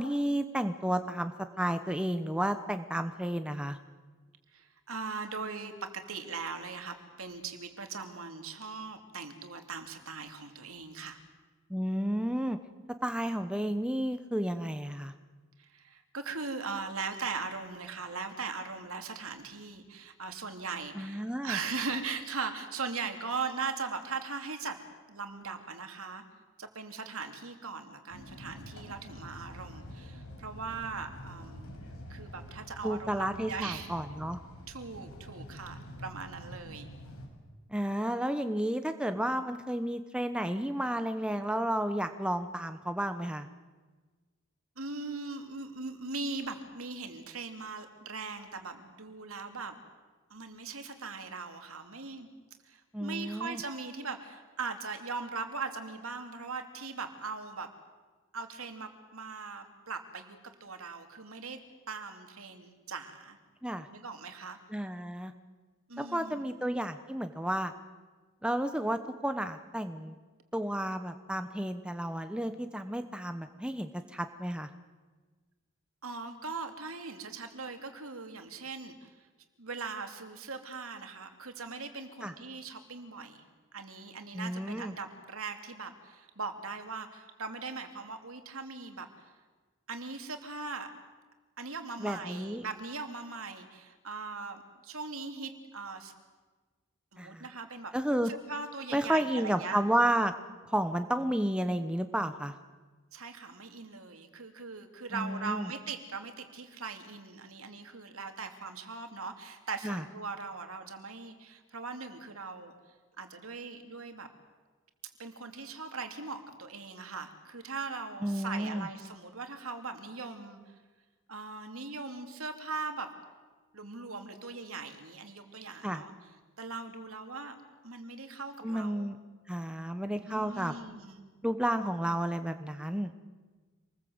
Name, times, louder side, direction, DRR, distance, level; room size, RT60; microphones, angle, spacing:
voice 1, 0.0-1.3 1.6-3.8 11.7-12.6 13.0-15.1 20.9-21.6 32.8-34.4 37.7-43.5 52.9-53.6 63.6-63.9 64.7-65.3 66.0-67.7 68.4-70.2 70.5-74.7 82.2-82.3 84.3-84.9 92.0-92.6 97.2-97.4 97.9-98.3 98.9-100.3 100.7-102.5 105.1-105.7 109.8-110.0 118.2-118.9 125.8-126.0 128.6-129.2 129.5-130.7 131.4-133.1, right 1 dB, 5° right, 8 dB, 0.9 m, -32 dB
voice 2, 4.5-11.2 15.6-24.8 25.1-26.2 26.6-31.8 32.1-33.9 34.7-36.9 44.8-49.8 50.3-52.3 52.6-57.7 58.3-61.6 61.9-63.4 63.9-64.6 65.9-66.4 76.0-79.1 79.6-83.5 83.7-89.1 89.9-90.9 91.6-96.1 97.1-97.9 98.2-99.8 103.1-112.7 113.2-114.3 115.2-120.6 121.3-123.1 123.7-126.3 126.6-127.5 127.8-129.1 130.2-131.2, right 4 dB, 70° right, 6 dB, 2.8 m, -40 dB
sound 1, 28.1-37.3, equal, 80° left, 5.2 m, -47 dB
27.0 x 20.5 x 8.0 m, 1.3 s
head